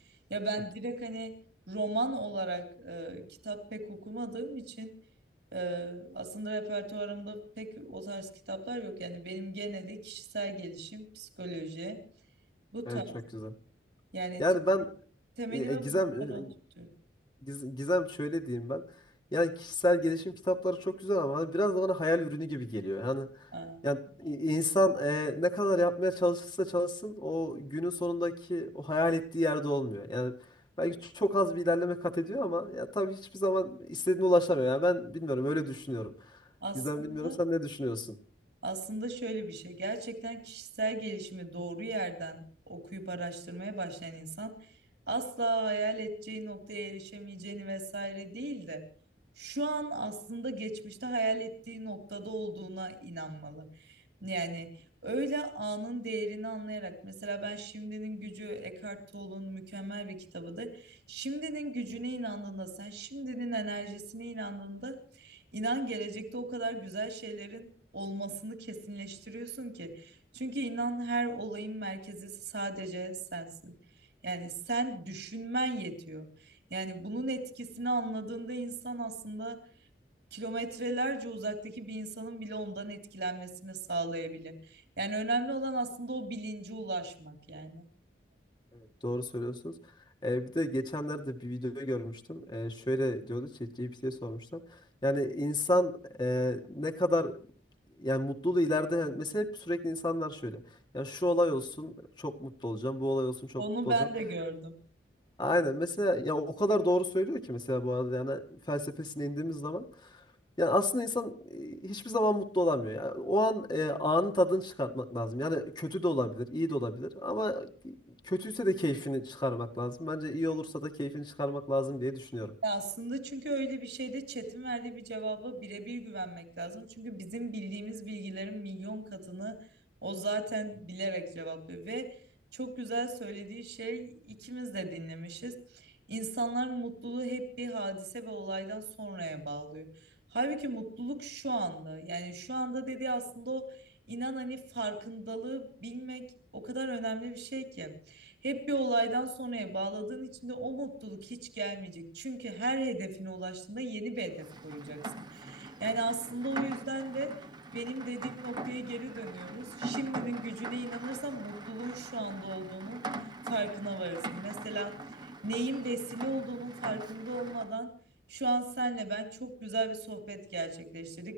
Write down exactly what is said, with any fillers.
Ya ben direkt hani roman olarak e, kitap pek okumadığım için e, aslında repertuarımda pek o tarz kitaplar yok. Yani benim genelde kişisel gelişim, psikoloji bu Evet, tarz. çok güzel. Yani te- Yani ben e, temelimi Gizem bunlardan e, tutuyorum. Giz- Gizem şöyle diyeyim ben. Yani kişisel gelişim kitapları çok güzel ama hani biraz da bana hayal ürünü gibi geliyor. Yani Ha, yani i- insan e, ne kadar yapmaya çalışırsa çalışsın o günün sonundaki o hayal ettiği yerde olmuyor. Yani belki çok az bir ilerleme kat ediyor ama ya tabii hiçbir zaman istediğine ulaşamıyor. Yani ben bilmiyorum, öyle düşünüyorum. Gizem, bilmiyorum, Aslında sen ne düşünüyorsun? Aslında şöyle bir şey, gerçekten kişisel gelişimi doğru yerden okuyup araştırmaya başlayan insan asla hayal edeceği noktaya erişemeyeceğini vesaire değil de şu an aslında geçmişte hayal ettiği noktada olduğuna inanmalı. Yani öyle anın değerini anlayarak, mesela ben Şimdinin Gücü Eckhart Tolle'un mükemmel bir kitabıdır. Şimdinin gücüne inandığında, sen şimdinin enerjisine inandığında, İnan gelecekte o kadar güzel şeylerin olmasını kesinleştiriyorsun ki. Çünkü inan her olayın merkezi sadece sensin. Yani sen düşünmen yetiyor. Yani bunun etkisini anladığında insan aslında kilometrelerce uzaktaki bir insanın bile ondan etkilenmesini sağlayabilir. Yani önemli olan aslında o bilince ulaşmak yani. Doğru söylüyorsunuz. Ee, bir de geçenlerde bir video görmüştüm. Ee, şöyle diyordu, ChatGPT'ye sormuşlar. Yani insan e, ne kadar yani mutluluğu ileride, yani mesela hep sürekli insanlar şöyle. Ya şu olay olsun çok mutlu olacağım. Bu olay olsun çok Onu mutlu olacağım. ben de gördüm. Aynen, mesela ya o kadar doğru söylüyor ki, mesela bu arada yani felsefesine indiğimiz zaman yani aslında insan e, hiçbir zaman mutlu olamıyor. Yani o an e, anın tadını çıkartmak lazım. Yani kötü de olabilir, iyi de olabilir ama kötüyse de keyfini çıkarmak lazım. Bence iyi olursa da keyfini çıkarmak lazım diye düşünüyorum. Ya aslında çünkü öyle bir şeyde chat'in verdiği bir cevaba birebir güvenmek lazım. Çünkü bizim bildiğimiz bilgilerin milyon katını o zaten bilerek cevaplıyor. Ve çok güzel söylediği şey, ikimiz de dinlemişiz. İnsanlar mutluluğu hep bir hadise ve olaydan sonraya bağlıyor. Halbuki mutluluk şu anda. Yani şu anda dediği aslında o, inan hani farkındalığı bilmek o kadar önemli bir şey ki. Hep bir olaydan sonraya bağladığın için de o mutluluk hiç gelmeyecek. Çünkü her hedefine ulaştığında yeni bir hedef koyacaksın. Yani aslında o yüzden de benim dediğim noktaya geri dönüyoruz. Şimdinin gücüne inanırsan mutluluğun şu anda olduğunun farkına varırsın. Mesela neyin vesile olduğunun farkında olmadan şu an senle ben çok güzel bir sohbet gerçekleştirdik.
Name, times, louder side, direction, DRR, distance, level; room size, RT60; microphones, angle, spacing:
voice 1, 0.3-1.3 1.7-4.9 5.5-12.0 12.7-13.2 14.1-14.5 15.4-16.5 16.8-16.9 23.5-23.9 36.6-37.4 38.6-44.7 45.1-48.8 49.4-73.8 74.2-79.6 80.3-87.8 103.6-104.8 122.6-129.6 130.0-132.1 132.5-139.9 140.3-143.8 144.1-146.3 146.5-157.4 157.7-163.0 163.5-165.0 165.4-167.9 168.3-171.3, right 2 dB, 65° right, 5 dB, 3.4 m, -36 dB
voice 2, 14.4-14.9 15.5-16.5 17.4-18.8 19.3-23.5 23.8-30.3 30.8-36.4 36.7-38.2 88.7-89.7 90.2-94.6 95.0-95.9 96.2-97.3 98.0-100.6 100.9-103.9 105.4-110.2 110.6-117.9 118.2-122.5, left 1 dB, 25° left, 3 dB, 1.5 m, -30 dB
Rain, 154.4-167.7, right 2 dB, 25° right, 0.8 m, -43 dB
29.5 x 15.0 x 3.1 m, 0.43 s
head